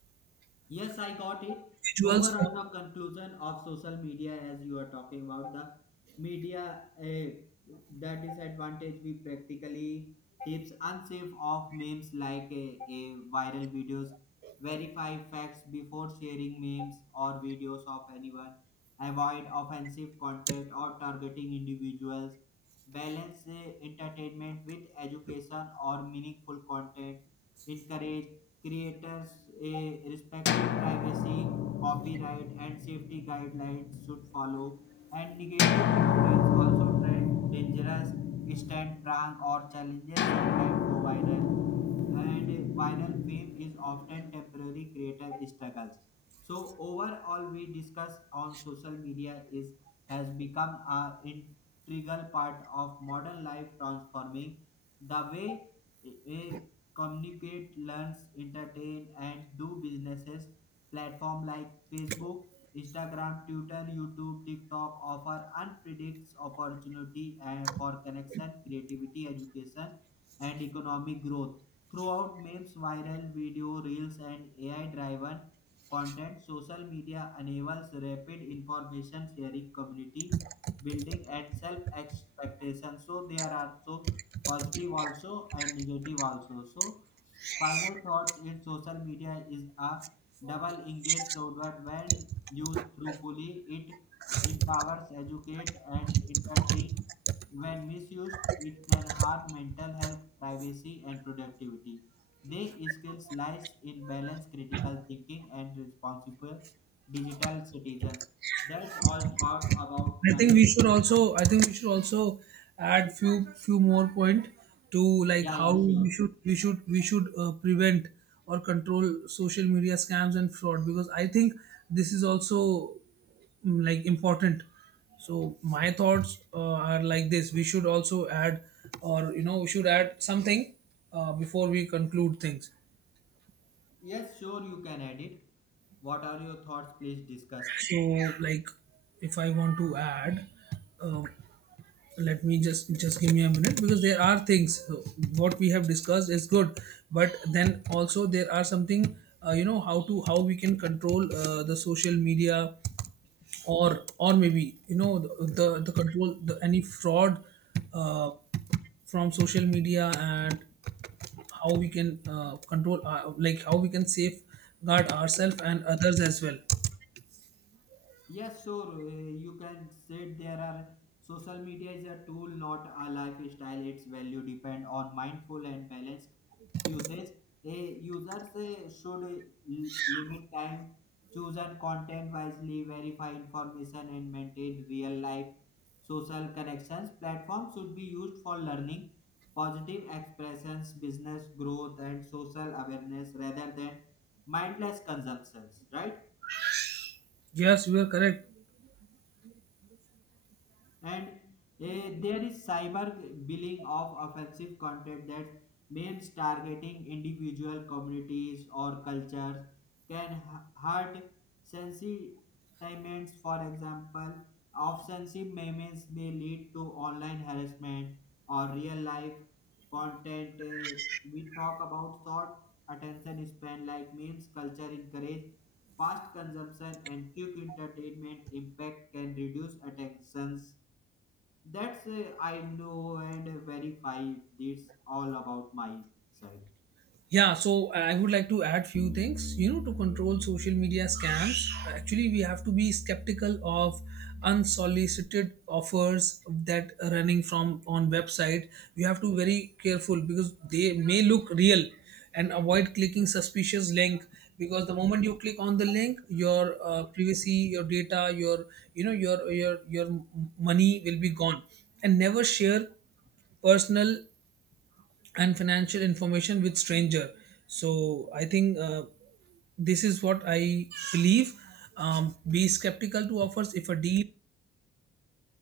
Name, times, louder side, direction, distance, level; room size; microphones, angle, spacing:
voice 1, 0.7-1.7 2.0-5.8 6.2-10.1 10.4-14.2 14.6-18.6 19.0-22.4 22.9-27.2 27.7-34.8 35.1-41.6 42.1-46.0 46.5-49.7 50.1-51.5 51.9-54.6 55.0-55.7 56.0-56.6 57.0-60.5 60.9-62.5 62.7-70.0 70.4-71.6 71.9-75.5 75.9-80.3 80.8-84.2 84.5-87.0 87.6-90.1 90.4-94.0 94.4-96.9 97.5-102.0 102.4-106.6 107.1-108.2 108.7-110.6 115.4-116.1 134.0-135.4 136.0-137.8 168.3-171.0 171.3-176.3 176.8-177.3 177.6-180.9 181.3-185.5 186.1-189.1 189.6-194.1 194.5-196.3 201.0-205.6 205.9-209.7 210.1-211.3 211.7-212.4 212.8-218.2 218.5-219.5 219.9-225.5 226.0-230.7 231.6-236.1 236.4-236.7, left 5 dB, 40° left, 1.8 m, -39 dB
voice 2, 1.8-2.5 56.5-56.6 67.7-67.8 85.0-85.1 85.6-85.7 87.4-87.9 92.7-93.2 94.3-94.7 96.0-96.1 96.5-96.8 98.3-98.6 99.2-99.3 104.0-104.2 104.7-104.9 108.4-109.1 110.2-114.5 114.9-118.1 118.5-121.5 121.9-123.0 123.6-124.6 125.2-128.6 129.0-130.7 131.1-132.6 137.6-138.6 139.2-141.3 142.1-149.1 149.4-152.7 153.5-157.4 157.7-158.8 159.1-160.6 161.2-164.3 164.8-166.8 176.7-176.8 179.9-180.2 196.4-197.2 197.5-198.4 220.7-221.2 237.3-254.2 254.6-261.6 262.0-262.9 263.6-264.2 265.3-267.3 267.7-269.1 269.8-274.2, right 10 dB, 55° right, 0.6 m, -27 dB
sound 1, 30.4-34.2 35.6-39.1 40.2-44.3, left 10 dB, 65° left, 0.8 m, -29 dB
Bass guitar, 238.9-245.2, left 1 dB, 15° left, 1.6 m, -39 dB
12.5 x 8.5 x 3.3 m
cardioid pair, 90°, 20 cm